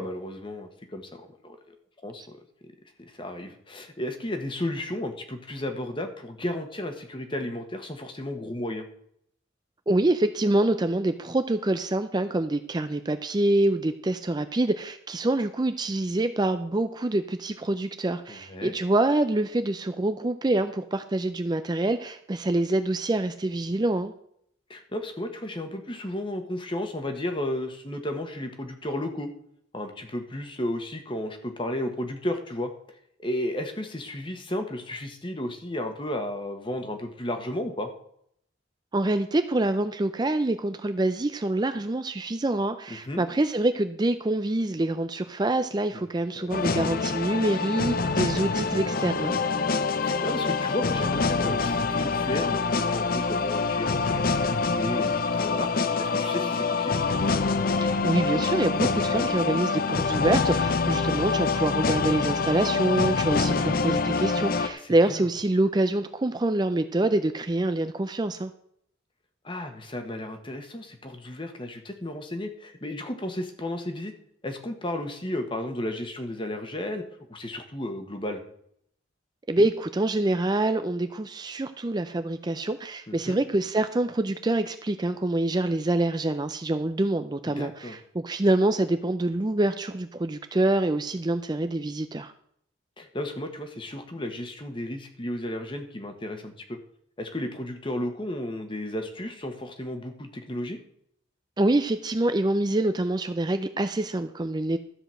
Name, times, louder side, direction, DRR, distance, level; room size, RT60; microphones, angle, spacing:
voice 1, 0.0-1.7 2.0-2.4 3.0-8.9 18.3-18.7 24.7-29.3 29.7-37.9 42.9-43.2 45.9-46.0 46.3-46.5 50.0-55.7 56.0-57.0 64.7-65.3 69.4-74.1 74.4-77.0 77.3-78.4 83.1-83.4 87.4-88.0 93.0-96.8 97.2-100.8, left 1 dB, 25° left, 6 dB, 1.3 m, -33 dB
voice 2, 9.9-24.1 38.9-49.4 57.8-68.5 79.5-92.3 101.6-104.8, right 2 dB, 20° right, 10 dB, 0.4 m, -26 dB
sound 1, 46.5-64.7, left 4 dB, 45° left, 0.6 m, -25 dB
13.0 x 5.1 x 7.5 m, 0.70 s
head